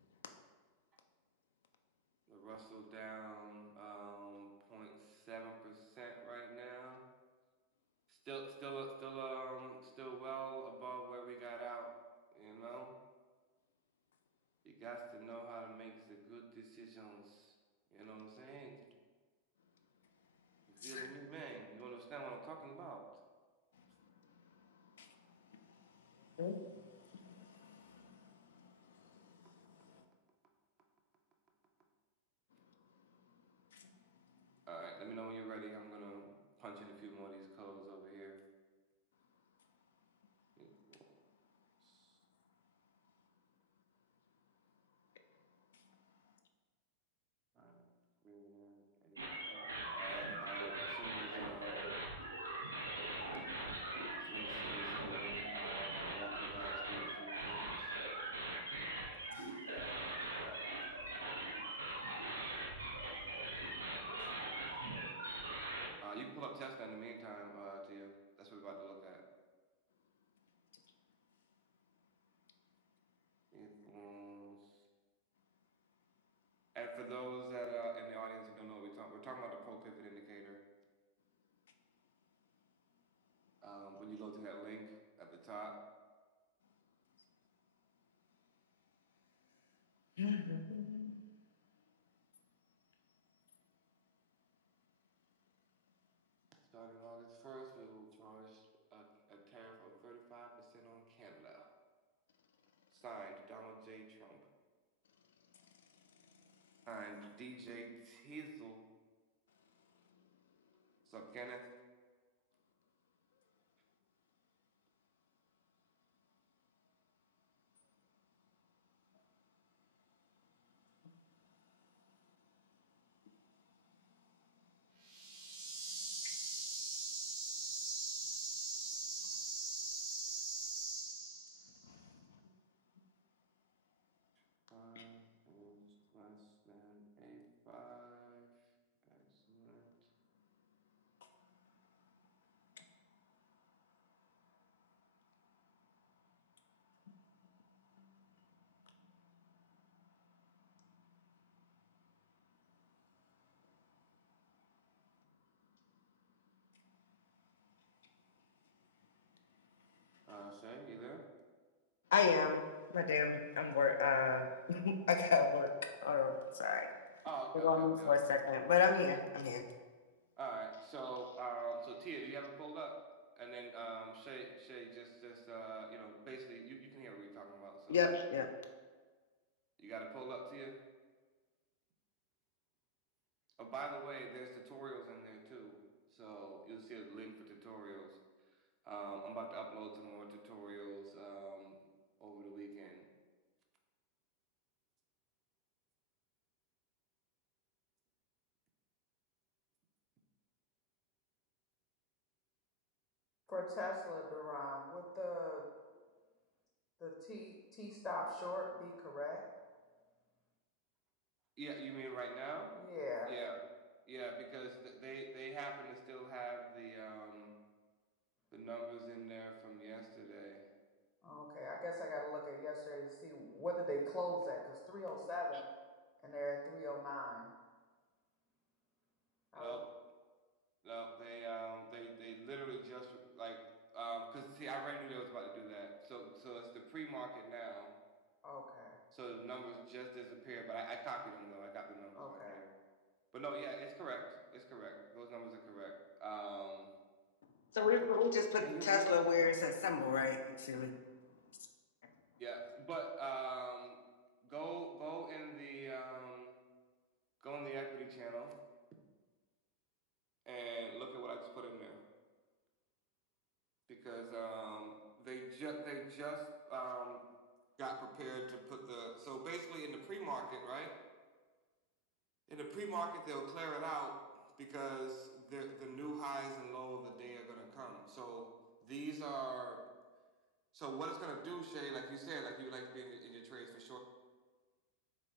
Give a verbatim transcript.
The Russell down um, zero point seven percent right now. Still, still, still, um, still well above where we got out. You know, you got to know how to make the good decisions. You know what I'm saying? You feel me, man? You understand what I'm talking about? Okay. Alright, let me know when you're ready. I'm gonna punch in a few more of these codes over here. Uh, you can pull up Tesla in the meantime, uh, to you. That's what we're about to look at. And for those that are in the audience who don't know what we're talking, we're talking about the pro pivot indicator. Um, when you go to that link at the top. Starting August first, we will charge a, a tariff of thirty-five percent on Canada. Signed, Donald J. Trump. Signed, D J Teasel. What's up, Kenneth? Less than eighty-five. Excellent. Uh, Shay, you there? I am. My damn, I'm work. Uh, I got work. Oh, sorry. Oh, okay. Hold on okay, for okay. a second, but I'm here. I'm here. All right. So, um, so Tia, do you have it pulled up? And then um, Shay, Shay, just, just, uh, you know, basically, you, you can hear what we're talking about. So yep. Yep. You got it pulled up, Tia. Oh, by the way, there's tutorials in there too. So you'll see a link for tutorials. Um, I'm about to upload some more tutorials. Um, over the weekend. For Tesla, Duran, would the the T T stop short be correct? Yeah, you mean right now? Yeah. Yeah, yeah, because they they happen to still have the um the numbers in there from yesterday. Okay, I guess I gotta look at yesterday to see what did they close at, because three oh seven and they're at three oh nine. No, no, they um they they literally just like um because see I already knew they was about to do that. So so it's the pre-market now. Okay. So the numbers just disappeared, but I, I copied them though. I got the numbers. Okay. Right there. But no, yeah, it's correct. It's correct. Those numbers are correct. Um. So we we just put Tesla where it's a symbol, right? Actually. Yeah, but um, go go in the um, go in the equity channel and look at what I just put in there, because um, they just they just um, got prepared to put the so basically in the pre-market, right? In the pre-market, they'll clear it out because the the new highs and low of the day are gonna come. So these are. So what it's gonna do, Shay, like you said, like you like being in your trades for short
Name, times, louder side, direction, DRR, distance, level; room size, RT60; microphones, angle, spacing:
voice 1, 2.3-7.0 8.1-11.9 12.3-13.0 14.6-17.5 17.9-18.8 20.8-23.0 34.7-38.4 40.6-41.0 41.8-42.1 47.6-47.8 48.2-52.0 54.2-58.0 66.0-68.1 68.4-69.2 73.5-74.6 76.7-80.6 83.6-85.7 96.7-98.6 98.9-101.7 102.9-104.4 106.9-108.8 111.1-111.7 134.7-135.8 136.1-136.4 136.7-138.5 139.1-139.9 160.3-161.2 167.2-168.1 170.4-173.0 173.4-178.1 179.8-180.8 183.6-185.8 186.1-188.2 188.8-191.7 192.2-193.1 211.6-212.7 213.2-213.6 214.1-217.5 218.5-220.6 225.5-225.6 229.6-229.8 230.8-233.6 233.9-237.9 239.1-242.7 243.3-246.9 248.6-249.2 252.4-254.0 254.4-256.5 257.4-258.5 260.5-262.0 263.9-267.2 267.8-270.9 272.5-278.5 278.8-279.8 280.7-284.0, right 4 dB, 30° right, 3 dB, 0.5 m, -47 dB
sound 1, 49.2-65.9, right 2 dB, 80° right, 0.6 m, -42 dB
voice 2, 90.2-91.2 135.0-135.1 162.1-162.6 162.9-165.7 166.0-166.9 167.5-169.6 177.9-178.5 247.7-250.9, left 6 dB, 65° left, 7 dB, 0.3 m, -33 dB
sound 2, 125.0-131.8, right 3 dB, 50° right, 1.1 m, -41 dB
voice 3, 203.5-205.6 207.0-209.4 212.8-213.3 221.2-225.7 226.2-227.5 229.5-229.7 238.4-238.9 242.2-242.6, left 1 dB, 20° left, 0 dB, 0.6 m, -42 dB
3.9 x 3.1 x 3.3 m, 1.4 s
figure-of-eight pair, 90°, 0 cm